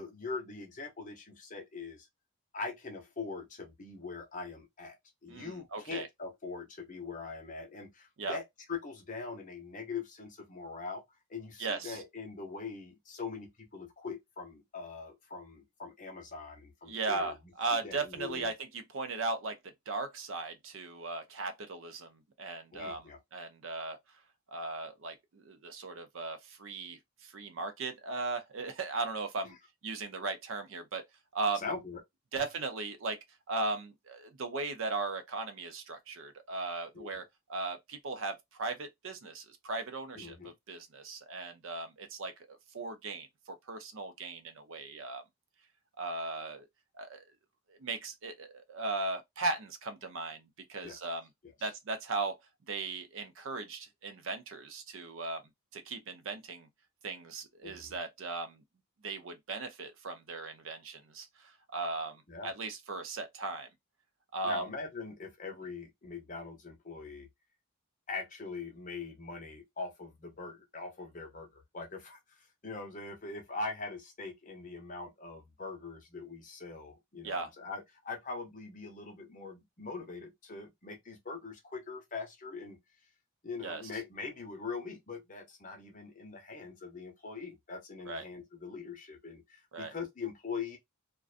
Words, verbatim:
You're the example that you set is I can afford to be where I am at. Mm, you okay. can't afford to be where I am at. And yeah. that trickles down in a negative sense of morale. And you see yes. that in the way so many people have quit from uh from from Amazon and from yeah uh definitely. I think you pointed out like the dark side to uh capitalism and mm, um yeah. and uh uh like the sort of uh free free market. uh I don't know if I'm using the right term here, but um definitely, like um, the way that our economy is structured, uh, where uh, people have private businesses, private ownership mm-hmm. of business, and um, it's like for gain, for personal gain in a way. Um, uh, uh, it makes it, uh, patents come to mind because yes. Um, yes. that's that's how they encouraged inventors to um, to keep inventing things. Mm-hmm. Is that um, they would benefit from their inventions. Um, yeah. At least for a set time. Um, now imagine if every McDonald's employee actually made money off of the burger, off of their burger. Like if, you know what I'm saying? If, if I had a stake in the amount of burgers that we sell, you know, yeah. what I'm saying? I, I'd probably be a little bit more motivated to make these burgers quicker, faster, and, you know, yes. may, maybe with real meat, but that's not even in the hands of the employee. That's in, in right. the hands of the leadership. And right. because the employee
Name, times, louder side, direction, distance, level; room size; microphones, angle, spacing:
voice 1, 0.0-2.1 2.5-5.0 5.2-8.4 8.7-11.0 11.3-17.3 17.8-18.5 22.7-23.2 31.6-32.0 36.9-37.1 40.2-40.5 50.8-51.0 57.6-58.0 62.3-62.5 64.4-67.3 68.1-72.4 72.6-82.8 83.4-90.8, left 4 dB, 35° left, 0.7 m, -42 dB
voice 2, 5.3-6.1 8.2-8.4 11.6-12.0 16.9-19.6 19.9-24.0 24.5-29.6 29.8-31.1 31.3-31.7 32.3-33.2 33.5-45.2 46.0-46.7 47.0-47.2 47.7-51.3 51.6-52.4 52.7-55.4 55.7-56.7 57.0-58.6 59.0-63.7 64.3-64.6 77.2-77.5 83.6-83.8 88.1-88.3 89.7-89.9, right 3 dB, 60° right, 0.5 m, -37 dB
2.4 x 2.2 x 2.4 m
head